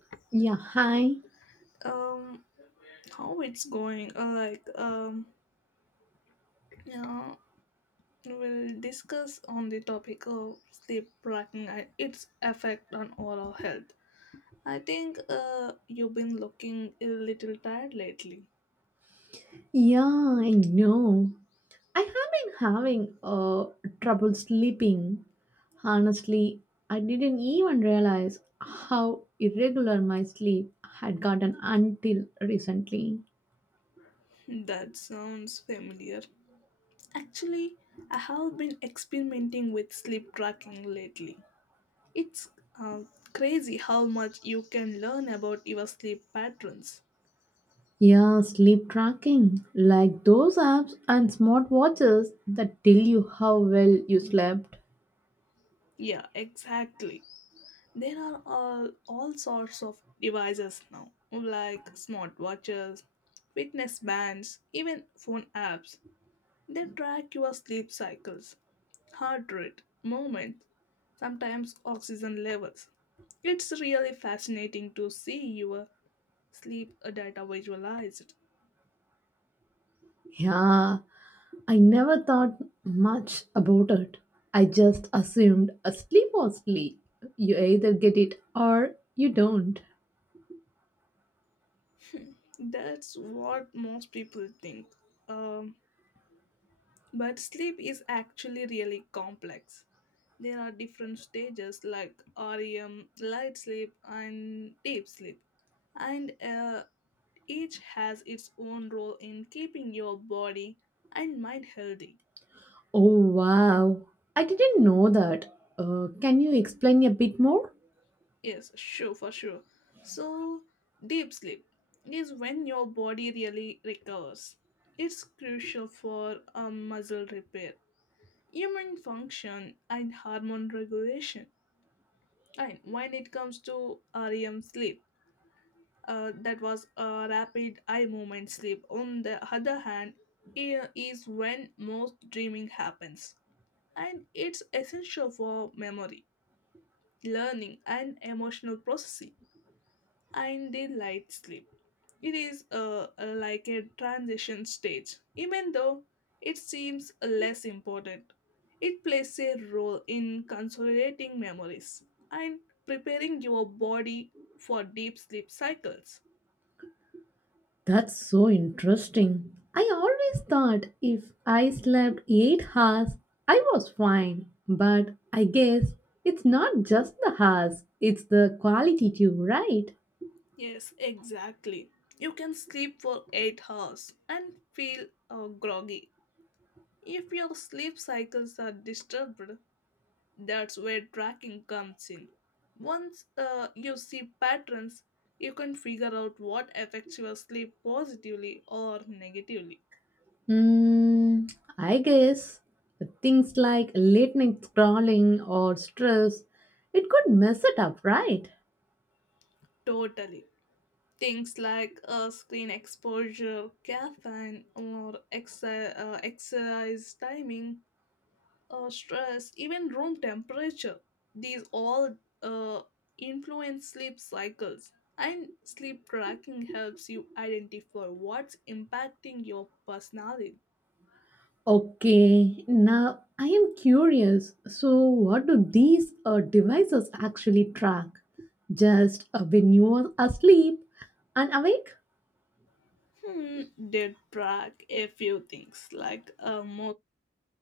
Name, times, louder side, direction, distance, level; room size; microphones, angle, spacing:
voice 1, 0.3-1.2 19.7-21.3 21.9-23.7 24.0-25.2 25.8-26.6 26.9-30.6 31.0-33.2 48.0-54.6 80.4-81.0 81.7-82.6 82.9-84.1 84.5-86.9 87.4-88.9 89.2-89.7 112.9-114.0 114.4-115.5 115.8-117.7 167.9-173.1 173.5-175.9 176.2-179.9 200.5-201.5 201.8-202.5 203.2-206.4 206.9-208.5 231.7-238.1 238.7-240.8 241.4-241.9, right 1 dB, 10° right, 0.4 m, -23 dB
voice 2, 1.8-5.3 6.9-7.4 8.2-10.6 10.9-13.8 14.7-18.5 34.5-36.3 37.1-37.7 38.0-41.4 42.1-42.5 42.7-43.1 43.3-47.0 56.0-59.9 60.2-63.0 63.6-66.0 66.7-68.5 69.1-69.7 70.0-70.6 71.2-72.7 73.4-75.9 76.6-78.2 92.0-94.8 95.3-95.7 97.1-99.6 100.4-105.4 105.9-106.8 107.5-110.7 111.1-112.1 118.4-119.6 120.0-120.6 121.0-121.6 122.0-124.5 125.0-127.7 128.5-131.5 132.6-135.0 136.1-140.1 140.6-143.3 144.0-146.2 147.2-149.3 150.3-151.6 152.2-156.0 156.4-158.2 158.8-162.0 162.3-164.3 164.6-166.2 180.6-181.9 182.2-186.0 187.1-189.6 190.4-192.3 192.8-193.1 193.4-194.9 195.4-199.7 209.9-210.4 211.2-217.8 218.7-221.0 221.3-222.2 222.4-222.8 223.2-224.8 225.2-225.5 225.8-230.5 243.2-246.9, left 4 dB, 75° left, 0.6 m, -34 dB
3.9 x 2.6 x 2.2 m
head